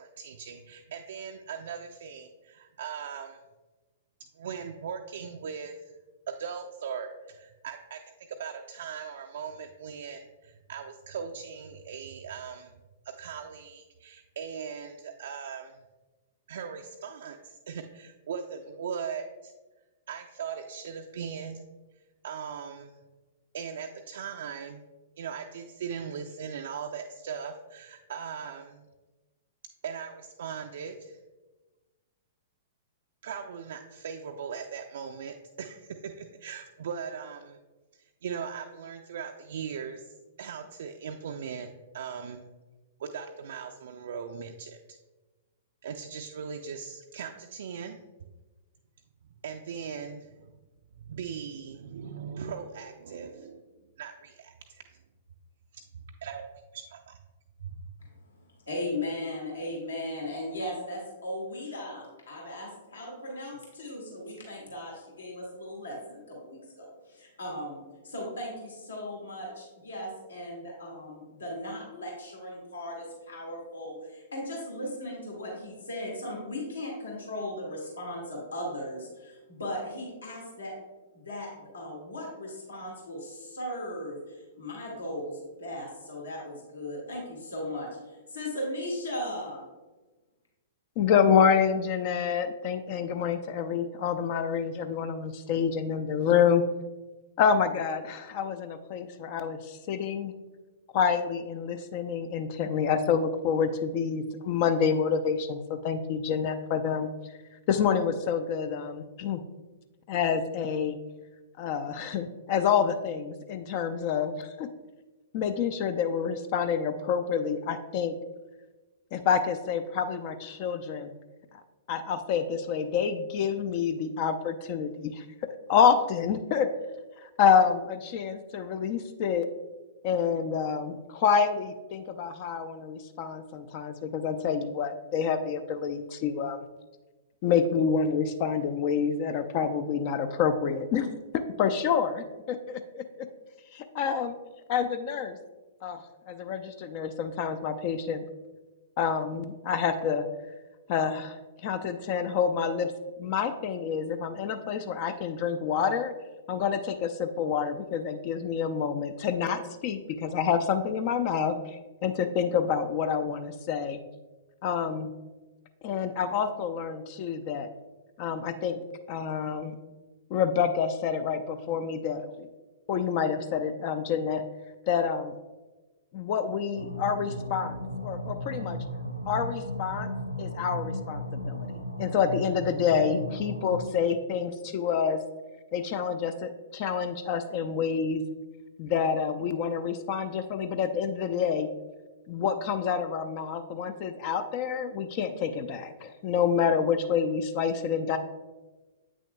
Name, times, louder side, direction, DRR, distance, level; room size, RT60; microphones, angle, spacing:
voice 1, 0.0-3.4 4.3-6.0 6.3-12.7 13.2-15.8 16.5-19.5 20.1-21.7 22.2-23.0 23.5-24.9 25.2-28.9 29.8-31.2 33.2-37.6 37.9-42.5 43.0-45.0 45.8-48.0 49.4-50.5 51.0-53.6 54.0-55.0 55.7-55.8 56.2-57.2 57.6-57.9, right 7 dB, 60° right, 3 dB, 0.4 m, -39 dB
voice 2, 58.7-80.8 81.1-89.6, left 1 dB, 70° left, -2 dB, 1.8 m, -37 dB
voice 3, 91.0-96.6 97.4-100.3 100.9-107.1 107.7-109.4 110.1-111.0 111.6-114.7 115.3-118.1 119.1-121.1 121.9-125.3 125.7-126.7 127.2-129.5 130.0-136.7 137.4-141.1 141.6-143.3 143.7-144.3 144.7-145.4 145.8-146.0 146.3-148.2 149.0-150.3 150.9-152.9 153.2-156.1 156.5-164.0 164.6-165.1 165.8-167.7 168.2-168.8 169.1-169.8 170.3-172.5 172.9-174.4 174.9-175.3 176.1-177.8 178.0-178.8 179.3-180.1 180.4-185.2 185.7-188.2 188.8-191.7 192.3-198.2, left 7 dB, 40° left, 9 dB, 0.4 m, -28 dB
sound 1, 176.8-183.9, left 1 dB, 80° right, 0.7 m, -35 dB
8.2 x 6.2 x 2.2 m, 1.2 s
figure-of-eight pair, 110°, 0 cm